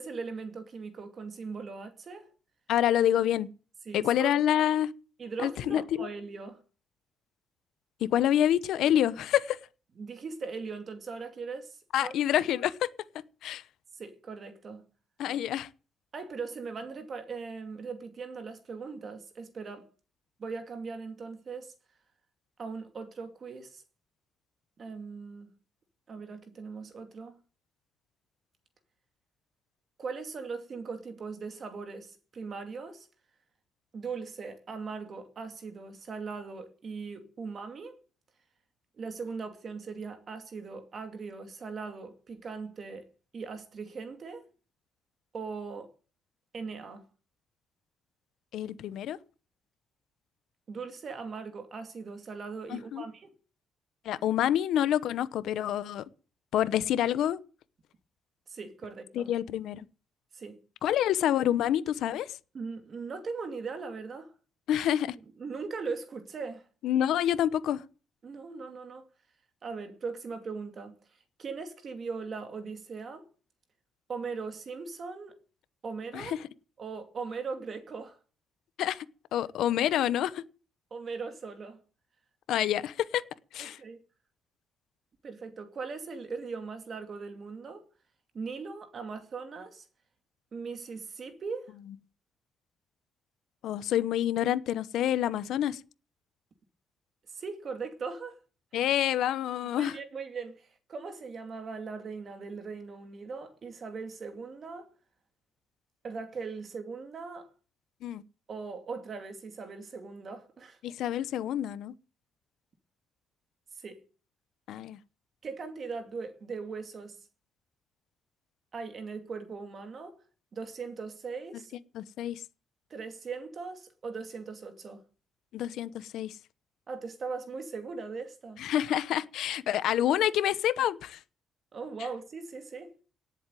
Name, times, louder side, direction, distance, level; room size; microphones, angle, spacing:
voice 1, 0.0-2.3 3.9-4.3 5.2-6.6 10.0-12.1 13.9-14.9 16.1-19.9 20.4-21.7 22.6-23.8 24.8-25.5 26.1-27.4 30.0-33.1 33.9-38.0 39.0-43.1 43.3-44.5 45.3-45.9 46.5-47.1 50.7-53.3 58.5-59.3 60.3-60.6 62.5-64.3 65.4-66.6 68.2-69.0 69.6-71.0 71.4-73.3 74.1-75.4 75.8-76.3 76.8-78.2 80.9-81.8 83.8-84.0 85.2-87.8 88.3-89.9 90.5-91.7 97.3-98.4 99.8-104.9 106.0-107.5 108.5-110.8 113.8-114.0 115.4-117.2 118.7-120.2 120.5-121.7 122.9-125.0 126.9-128.7 131.7-132.9, right 4 dB, 35° right, 2.5 m, -39 dB
voice 2, 2.7-3.5 3.9-4.9 5.4-6.1 8.1-9.6 11.9-12.9 13.4-13.6 15.2-15.7 48.5-49.2 52.7-53.0 54.0-56.0 56.5-57.4 59.1-59.8 60.8-62.3 64.7-65.1 66.8-67.8 76.1-76.4 78.8-79.0 79.3-80.4 82.5-83.2 83.5-83.8 93.6-95.8 98.7-99.9 108.0-108.2 110.8-111.9 114.7-115.0 121.9-122.4 125.5-126.3 128.6-131.2, left 11 dB, 75° left, 0.9 m, -27 dB
18.0 x 8.0 x 9.1 m
cardioid pair, 175°, 0 cm